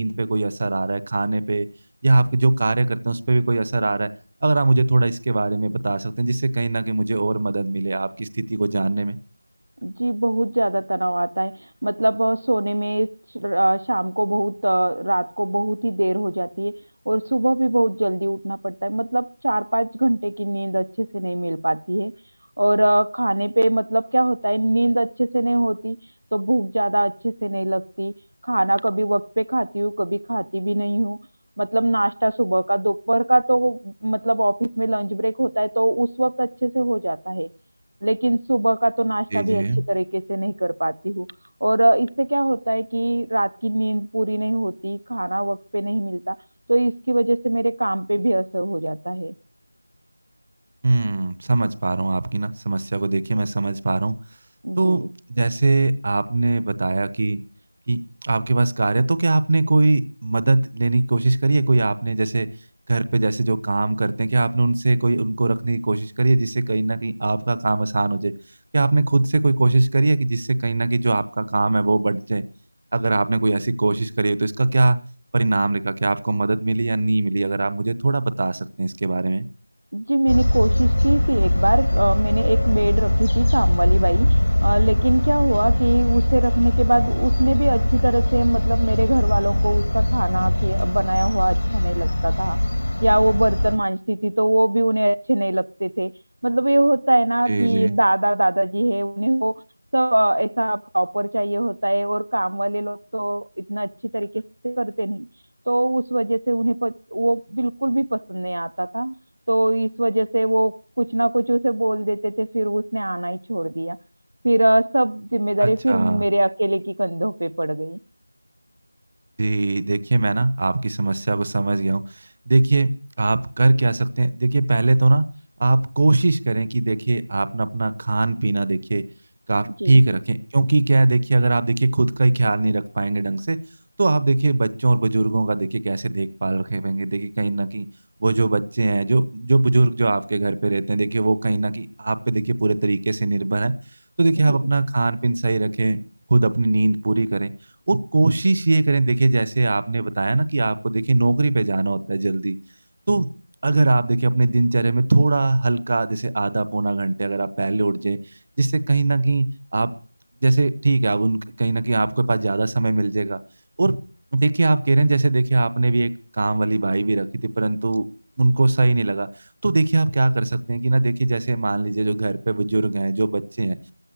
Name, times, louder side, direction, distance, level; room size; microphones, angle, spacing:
voice 1, 0.0-1.7 2.0-4.1 4.4-9.2 39.3-39.8 50.8-54.2 54.8-55.0 55.3-57.4 57.9-62.5 62.9-68.3 68.7-72.4 72.9-75.0 75.3-79.5 97.5-97.9 115.6-116.2 119.4-122.0 122.5-122.9 123.2-125.2 125.6-129.0 129.5-133.6 134.0-137.9 138.2-143.7 144.2-146.0 146.3-147.5 147.9-152.6 153.1-153.3 153.6-158.2 158.6-159.9 160.4-163.4 163.8-164.0 164.3-168.1 168.4-169.3 169.6-173.8, right 2 dB, 35° right, 0.8 m, -20 dB
voice 2, 9.8-16.8 17.1-22.1 22.6-26.0 26.3-28.2 28.4-31.2 31.6-37.5 38.0-41.3 41.6-46.4 46.7-49.3 54.6-55.1 79.9-92.6 93.0-96.1 96.4-99.6 99.9-105.3 105.7-109.1 109.5-114.0 114.4-118.0 129.8-130.0 144.5-144.6, right 1 dB, 70° right, 0.7 m, -22 dB
sound 1, 80.3-93.8, left 1 dB, 85° left, 2.5 m, -20 dB
14.5 x 14.0 x 6.4 m
figure-of-eight pair, 170°, 0 cm